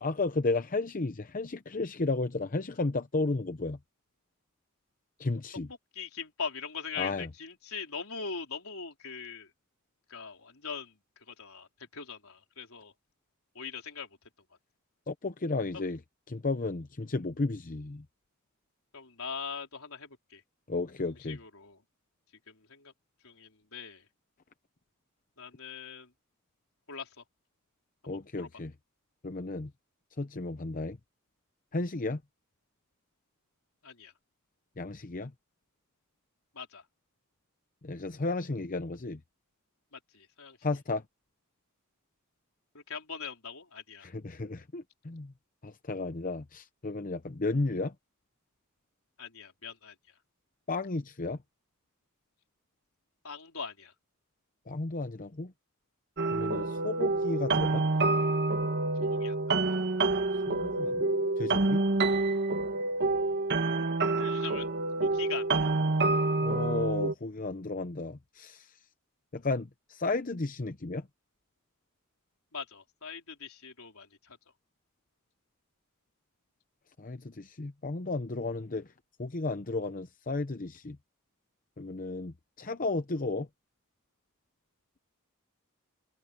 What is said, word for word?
아까 그 내가 한식이지. 한식 클래식이라고 했잖아. 한식하면 딱 떠오르는 거 뭐야? 김치. 떡볶이, 김밥 이런 거 생각했는데 아, 김치 너무 너무 그 그니까 완전 그거잖아. 대표잖아. 그래서 오히려 생각을 못했던 것 같아. 떡볶이랑 그럼 이제 김밥은 김치에 못 비비지. 그럼 나도 하나 해볼게. 오케이, 오케이. 음식으로 지금 생각 중인데 나는 골랐어. 한번 오케이, 물어봐. 오케이. 그러면은 첫 질문 간다잉. 한식이야? 아니야. 양식이야? 맞아. 약간 서양식 얘기하는 거지? 맞지. 서양식이야. 파스타? 그렇게 한 번에 온다고? 아니야. 파스타가 아니라 그러면은 약간 면류야? 아니야. 면 아니야. 빵이 주야? 빵도 아니야. 빵도 아니라고? 그러면은 소고기가 들어가? 소고기 안 들어가. 소고기가 돼지고기? 힌트를 주자면 고기가 안 들어가. 어, 고기가 안 들어간다. 약간 사이드 디시 느낌이야? 맞아. 사이드 디시로 많이 찾아. 사이드 디시? 빵도 안 들어가는데 고기가 안 들어가는 사이드 디시. 그러면은 차가워, 뜨거워?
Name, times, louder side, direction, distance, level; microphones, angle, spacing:
voice 1, 0.0-3.8 5.2-5.7 7.0-7.3 15.1-16.0 16.3-18.0 20.7-21.4 28.1-28.7 29.2-29.7 30.2-31.0 31.7-32.2 34.8-35.3 37.8-39.2 40.6-41.0 44.0-45.3 45.6-47.9 50.7-51.4 54.7-55.5 56.3-57.8 60.5-61.0 61.4-61.8 66.4-68.7 69.3-71.1 77.0-78.9 79.2-81.0 81.8-83.5, left 3 dB, 40° left, 0.8 m, -33 dB
voice 2, 5.7-9.5 10.1-11.0 11.3-12.9 13.5-14.1 15.7-15.9 18.9-20.4 21.0-21.8 22.5-22.9 23.2-24.0 25.4-26.1 26.9-27.2 28.0-28.5 33.8-34.1 36.5-36.8 39.9-40.6 42.7-44.1 49.2-49.9 53.2-53.9 59.0-59.6 64.1-64.7 65.0-65.8 72.5-74.4, left 5 dB, 75° left, 4.4 m, -41 dB
sound 1, 56.2-67.1, right 2 dB, 50° right, 1.9 m, -28 dB
head